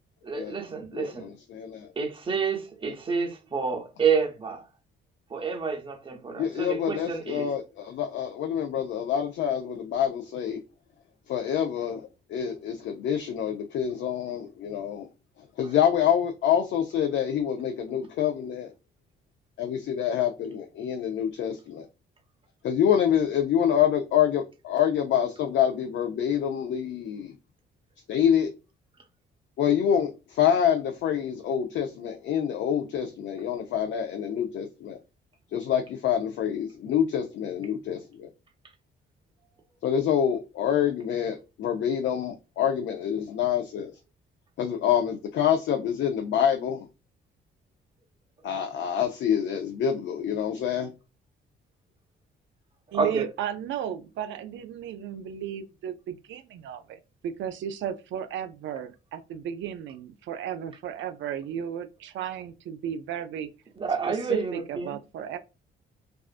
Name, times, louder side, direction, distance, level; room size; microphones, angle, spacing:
voice 1, 0.2-1.3 2.0-4.6 5.3-7.5 52.9-53.3 63.8-65.0, right 5 dB, 25° right, 0.7 m, -29 dB
voice 2, 1.5-1.9 6.4-10.6 11.3-15.1 15.6-18.7 19.6-21.9 22.6-27.3 28.1-28.5 29.6-35.0 35.5-38.3 39.8-43.9 44.6-46.9 48.4-50.9, left 9 dB, 65° left, 0.4 m, -26 dB
voice 3, 52.9-63.5 64.3-65.4, right 9 dB, 75° right, 0.4 m, -34 dB
2.4 x 2.3 x 2.4 m
cardioid pair, 90°, 20 cm